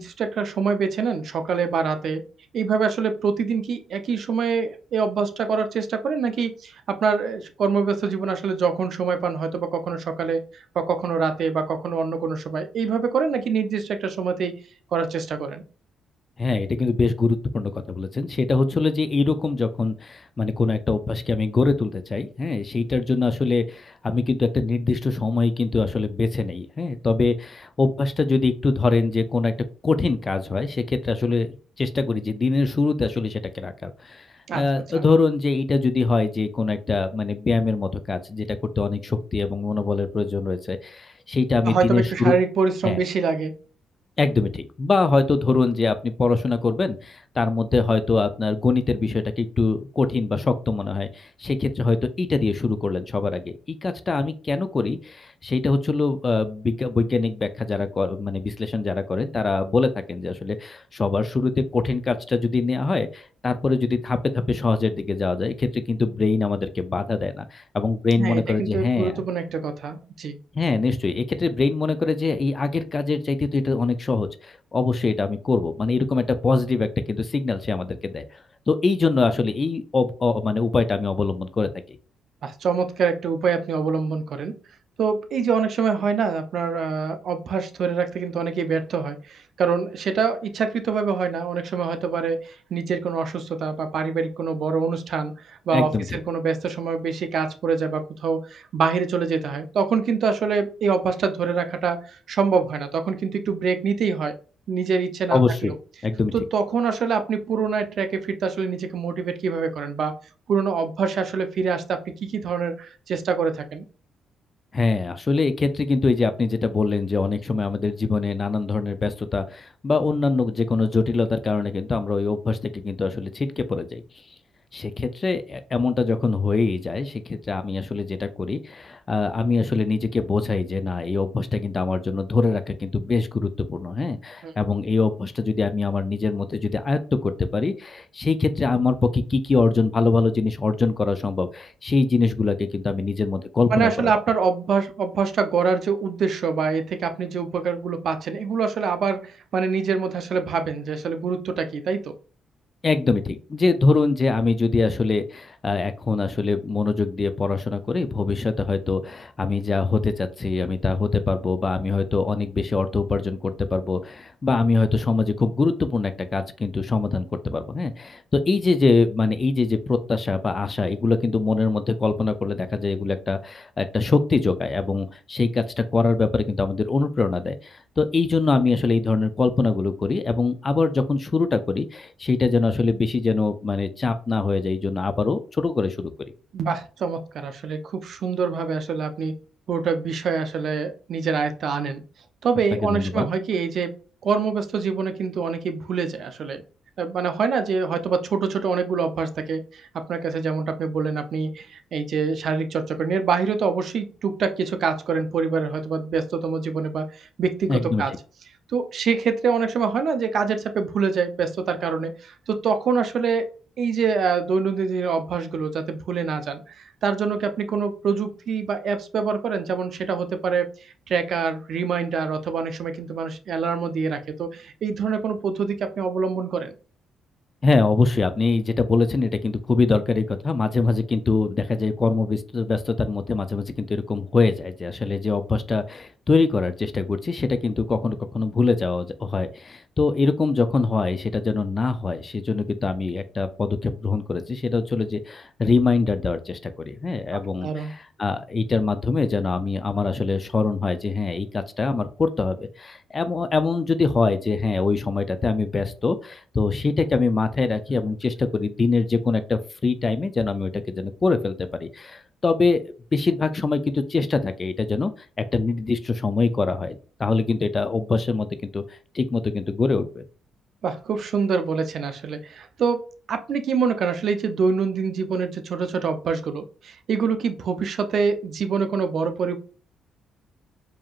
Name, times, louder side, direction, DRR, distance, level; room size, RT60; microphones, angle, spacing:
voice 1, 0.0-2.2 2.5-14.5 14.9-15.6 34.5-34.6 34.9-35.0 41.6-43.5 68.2-70.4 82.4-84.6 85.0-104.3 104.7-105.8 106.3-110.1 110.5-113.8 134.4-134.5 143.7-152.1 186.5-189.4 189.7-192.0 192.4-193.9 194.2-196.6 197.0-208.1 208.7-213.5 213.8-226.7 247.6-247.9 270.8-273.0 273.3-279.6, right 5 dB, 60° right, 9 dB, 0.6 m, -25 dB
voice 2, 16.4-29.5 29.8-31.5 31.8-34.2 34.5-42.3 42.8-43.0 44.2-69.2 70.5-78.2 78.7-81.7 95.7-96.2 105.3-105.7 106.0-106.3 114.7-124.0 124.7-144.1 152.8-186.1 192.8-193.3 207.7-208.0 227.6-262.8 263.1-265.1 265.5-268.8 269.1-270.2, left 4 dB, 35° left, 11 dB, 0.4 m, -23 dB
4.8 x 2.8 x 2.4 m, 0.38 s
cardioid pair, 90°, 0 cm